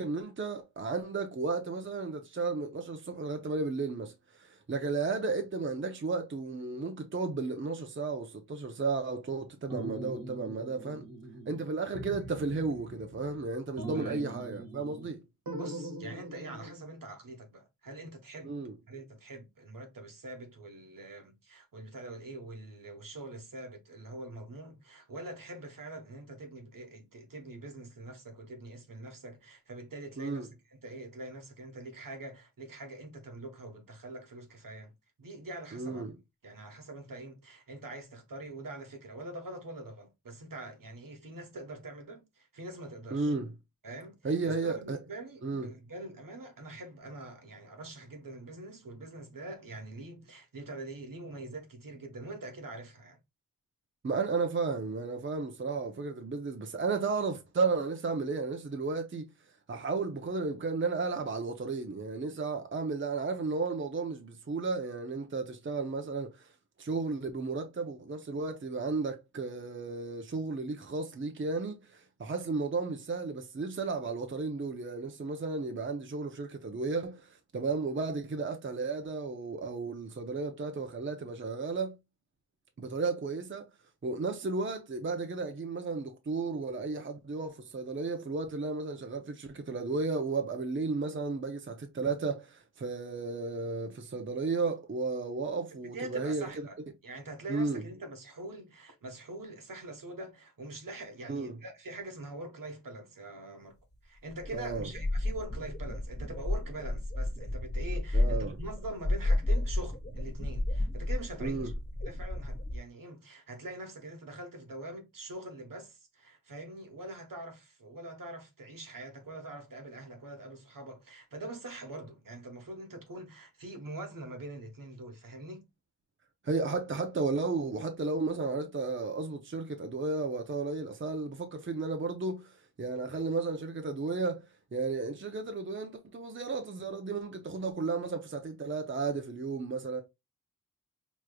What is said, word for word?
ان انت عندك وقت مثلا انت تشتغل من اتناشر الصبح لغايه تمانية بالليل مثلا. لكن العياده انت ما عندكش وقت، وممكن تقعد بال اتناشر ساعه وال ستاشر ساعه وتقعد تتابع مع ده وتتابع مع ده، فاهم؟ انت في الاخر كده انت في الهو كده، فاهم؟ يعني انت مش ضامن اي حاجه، فاهم قصدي؟ بص يعني انت ايه، على حسب انت عقليتك بقى، هل انت تحب امم. هل انت تحب المرتب الثابت وال والبتاع ده والايه وال... والشغل الثابت اللي هو المضمون، ولا تحب فعلا ان انت تبني ب... إيه، ت- تبني بيزنس لنفسك وتبني اسم لنفسك، فبالتالي تلاقي نفسك امم. انت ايه تلاقي نفسك ان انت ليك حاجه ليك حاجه انت تملكها وبتدخلك فلوس كفايه. دي دي على حسب امم. عقليتك، يعني على حسب انت ايه انت عايز تختاري. وده على فكره ولا ده غلط ولا ده غلط، بس انت ع- يعني ايه، في ناس تقدر تعمل ده، في ناس ما تقدرش، امم. فاهم؟ هي بس انا هي. بالنسبه لي امم. بالنسبه لي الامانه انا احب، انا يعني ارشح جدا البيزنس، والبيزنس ده يعني ليه ليه بتاع ده ليه ليه مميزات كتير جدا وانت اكيد عارفها يعني. ما انا انا فاهم انا فاهم الصراحه فكره البيزنس، بس انا تعرف ترى انا نفسي اعمل ايه؟ انا نفسي دلوقتي احاول بقدر الامكان ان انا العب على الوترين. يعني نفسي اعمل ده. انا عارف ان هو الموضوع مش بسهوله، يعني انت تشتغل مثلا شغل بمرتب وفي نفس الوقت يبقى عندك آه، شغل ليك خاص ليك يعني. حاسس الموضوع مش سهل، بس نفسي العب على الوترين دول. يعني نفسي مثلا يبقى عندي شغل في شركه ادويه، تمام، وبعد كده افتح العياده و- او الصيدليه بتاعتي واخليها تبقى شغاله بطريقه كويسه. وفي نفس الوقت بعد كده اجيب مثلا دكتور ولا اي حد يقف في الصيدليه في الوقت اللي انا مثلا شغال فيه في شركه الادويه، وابقى بالليل مثلا باجي ساعتين ثلاثه في في الصيدليه و- واقف دي وتبقى هتبقى هي كده. سحله، يعني انت هتلاقي نفسك ان امم. انت مسحول مسحول سحله سودة ومش لاحق. يعني انت امم. في حاجه اسمها ورك لايف بالانس يا ماركو، انت كده مش اه. هيبقى في ورك لايف بالانس، انت تبقى ورك بالانس بس، انت بت ايه انت اه. بتنظم ما بين حاجتين شغل الاثنين، فانت كده مش هتعيش امم. كده فعلا. هت يعني ايه هتلاقي نفسك ان انت دخلت في دوامه شغل بس، فاهمني؟ ولا هتعرف ولا هتعرف تعيش حياتك، ولا تعرف تقابل اهلك، ولا تقابل صحابك. فده مش صح برضه، يعني انت المفروض ان انت تكون في موازنة ما بين الاتنين دول، فاهمني؟ هي حتى حتى ولو حتى لو مثلا عرفت اظبط شركه ادويه وقتها قليل، اصلا اللي بفكر فيه ان انا برضو يعني اخلي مثلا شركه ادويه. يعني شركات الادويه انت بتبقى زيارات، الزيارات دي ممكن تاخدها كلها مثلا في ساعتين ثلاثه عادي في اليوم مثلا.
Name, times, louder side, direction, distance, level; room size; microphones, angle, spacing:
voice 1, 0.0-11.0 11.5-15.2 18.4-18.7 30.2-30.5 35.7-36.1 43.1-43.5 44.2-45.0 45.4-45.7 54.0-59.2 59.7-66.5 66.8-81.9 82.8-83.7 84.0-96.5 97.5-97.8 101.3-101.6 104.5-104.9 108.1-108.6 111.4-111.7 126.4-134.4 134.7-140.0, right 4 dB, 35° right, 0.6 m, -33 dB
sound 1, 9.7-11.6 11.9-13.4 13.8-15.1 15.5-16.8, right 2 dB, 90° right, 1.5 m, -42 dB
voice 2, 13.9-14.5 15.6-18.6 18.9-34.9 35.2-36.1 36.4-43.3 43.8-44.2 44.4-53.2 95.8-103.8 104.0-111.7 112.0-125.6, right 2 dB, 70° right, 1.1 m, -44 dB
sound 2, 103.9-104.0 104.3-112.8, left 1 dB, 30° left, 1.1 m, -32 dB
4.8 x 3.1 x 2.2 m
wide cardioid pair, 100°, 34 cm